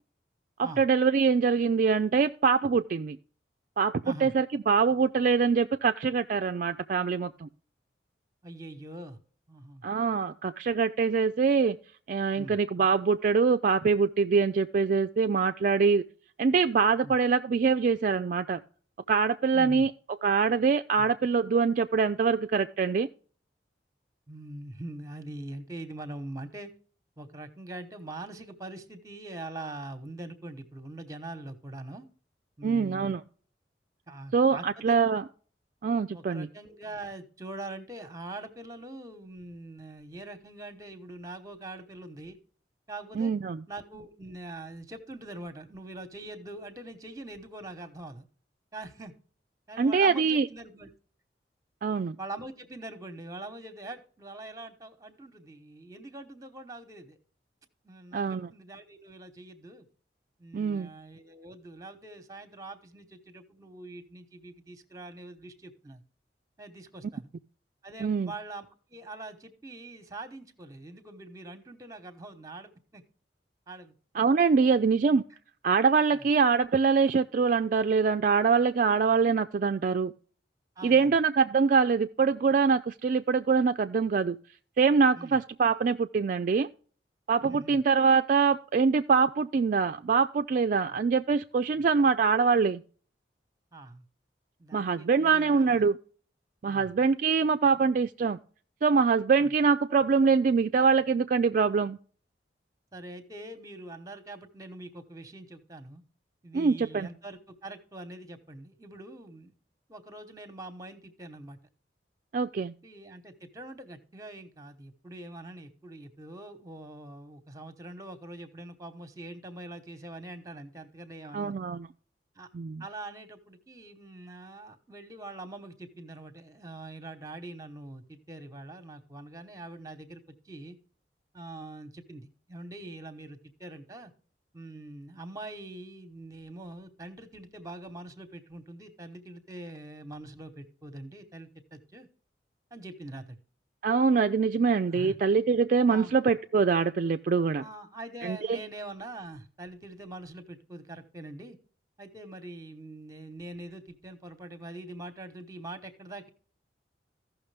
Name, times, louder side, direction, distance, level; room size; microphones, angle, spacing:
voice 1, 0.6-3.2 3.8-7.5 9.8-11.8 12.1-16.0 16.4-18.6 19.1-19.9 20.2-23.1 32.6-33.2 34.3-35.2 35.8-36.5 43.2-43.6 49.8-50.5 51.8-52.2 58.1-58.5 60.5-60.9 68.0-68.3 74.1-75.2 75.6-80.1 80.8-84.4 84.8-86.7 87.3-92.8 94.7-96.0 96.6-98.4 98.8-102.0 106.5-107.1 112.3-112.7 121.3-121.9 122.5-122.8 143.8-147.6 148.2-148.6, right 5 dB, 50° right, 0.3 m, -24 dB
voice 2, 8.4-9.2 9.5-9.9 12.3-12.6 17.0-17.1 19.5-19.9 21.0-21.1 24.3-26.7 27.2-32.1 32.6-33.2 34.1-35.0 36.1-42.4 42.9-43.3 43.7-48.2 48.7-49.1 49.7-50.9 52.2-57.2 57.8-59.9 60.4-66.0 66.6-67.3 67.8-68.6 68.9-73.0 73.7-73.9 74.6-74.8 76.1-76.2 80.8-81.1 85.1-85.4 87.5-87.8 90.8-90.9 91.7-91.8 93.7-94.0 94.6-95.8 96.7-96.9 99.4-99.5 102.9-106.0 106.4-109.5 109.9-111.6 112.6-121.6 122.3-122.5 122.8-130.8 131.3-134.1 134.5-142.1 142.7-143.2 144.6-145.1 145.9-146.1 147.6-151.6 152.0-156.3, right 2 dB, 20° right, 1.0 m, -43 dB
15.0 x 6.0 x 3.3 m
head